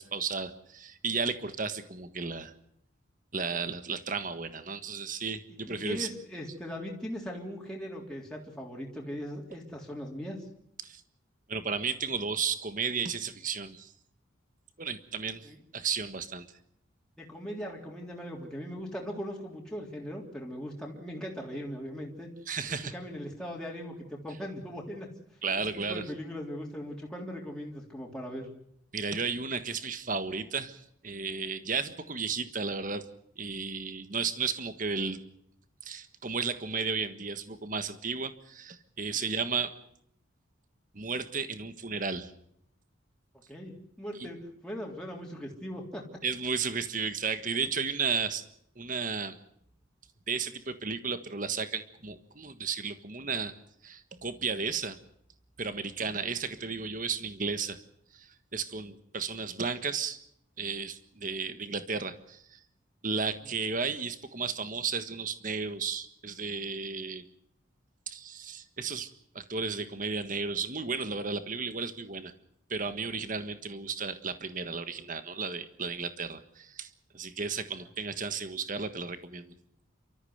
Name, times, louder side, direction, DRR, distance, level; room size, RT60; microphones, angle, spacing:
voice 1, 0.0-2.5 3.3-6.1 10.8-11.0 11.5-13.9 14.8-15.5 15.7-16.5 22.5-22.9 25.4-26.0 28.9-33.0 33.4-35.2 35.8-39.7 40.9-42.3 44.2-44.3 46.2-48.4 48.8-49.4 50.3-53.5 53.8-55.0 55.6-57.8 58.1-60.2 60.6-62.6 63.0-67.2 68.1-69.1 69.3-72.3 72.7-79.5, right 5 dB, 40° right, 10 dB, 1.5 m, -33 dB
voice 2, 5.5-10.5 15.4-15.6 17.2-22.3 22.9-25.1 25.5-28.5 43.5-46.0 56.0-56.1, equal, 5° left, -2 dB, 3.4 m, -39 dB
29.0 x 14.0 x 8.0 m, 0.72 s
head